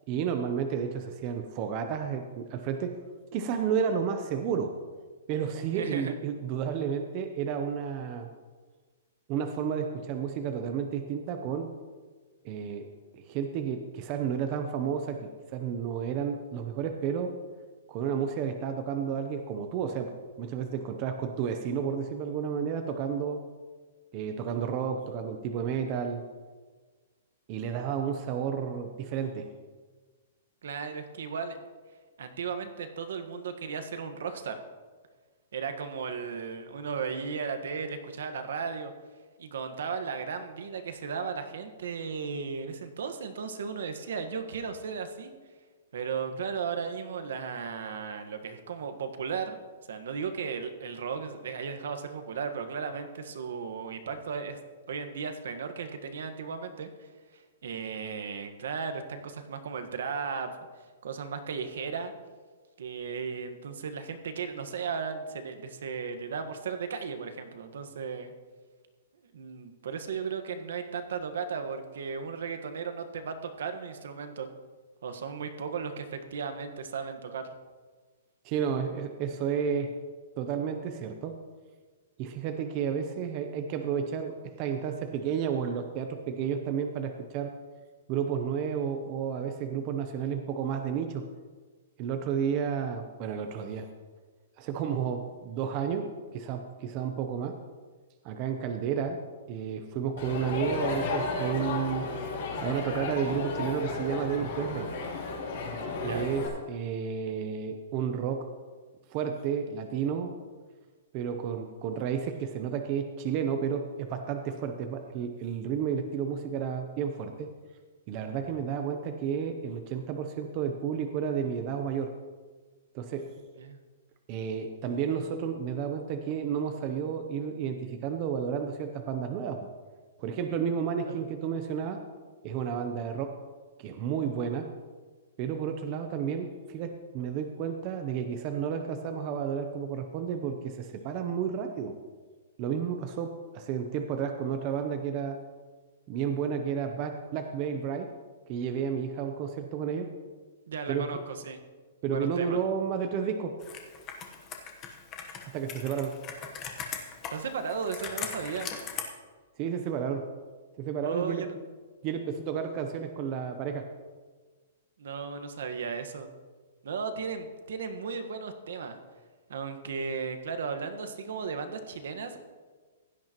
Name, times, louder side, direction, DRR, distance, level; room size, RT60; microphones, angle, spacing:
voice 1, 0.1-3.0 3.3-4.7 5.3-8.3 9.3-11.7 12.4-12.9 13.1-17.3 17.9-20.1 20.4-23.4 24.1-26.2 27.5-29.5 78.4-79.9 80.4-81.4 82.2-87.5 88.1-91.2 92.0-93.9 94.6-97.6 98.2-99.2 99.5-102.1 102.6-104.9 106.0-108.5 109.1-110.4 111.1-117.5 118.1-122.1 122.9-123.3 124.3-129.7 130.2-132.0 132.4-133.4 133.8-134.7 135.4-142.0 142.6-145.4 146.1-148.1 148.5-150.1 150.9-151.1 152.0-153.6 155.5-156.2 159.6-160.3 160.8-161.5 162.0-163.9, right 7 dB, 25° right, 6 dB, 0.6 m, -31 dB
voice 2, 5.7-6.1 30.6-31.6 32.2-34.6 35.5-38.9 39.4-45.3 45.9-49.6 49.9-54.6 54.9-56.9 57.3-60.6 61.0-62.1 62.8-68.3 69.3-74.5 75.0-77.5 106.0-106.3 123.6-123.8 131.1-131.2 150.7-151.6 152.1-152.6 157.3-158.7 161.0-161.5 165.0-166.3 166.8-169.0 169.5-172.4, right 6 dB, 70° right, 7 dB, 1.3 m, -35 dB
Crowd, 100.2-106.5, left 3 dB, 40° left, 3.2 m, -33 dB
Computer keyboard, 153.6-159.0, left 7 dB, 20° left, 1.1 m, -40 dB
16.0 x 12.0 x 3.0 m, 1.4 s
hypercardioid pair, 175°, 0 cm